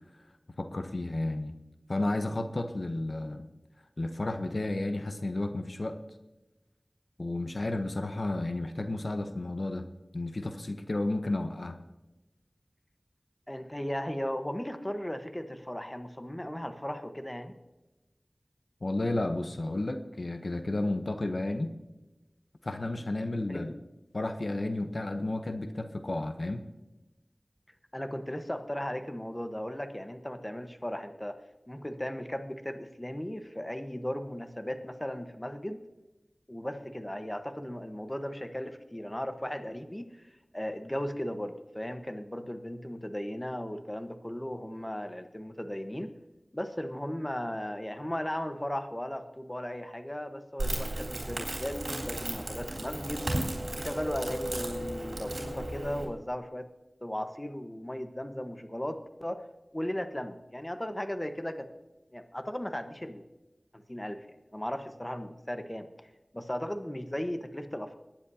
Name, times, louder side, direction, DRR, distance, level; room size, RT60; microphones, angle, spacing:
voice 1, 0.6-1.6 1.9-3.5 4.0-6.0 7.2-9.9 10.1-11.8 18.8-21.7 22.6-23.7 24.1-26.7, left 2 dB, 70° left, 8 dB, 0.8 m, -32 dB
voice 2, 13.5-17.6 23.5-23.8 27.9-31.4 31.7-35.8 36.5-40.1 40.5-46.1 46.5-53.3 53.7-56.7 57.0-59.4 59.7-61.7 62.1-63.2 63.7-65.9 66.3-67.9, equal, 20° left, 7 dB, 1.1 m, -36 dB
Crackle, 50.6-56.0, right 1 dB, 80° right, 3.6 m, -34 dB
20.5 x 10.5 x 2.8 m, 1.0 s
wide cardioid pair, 45°, 0 cm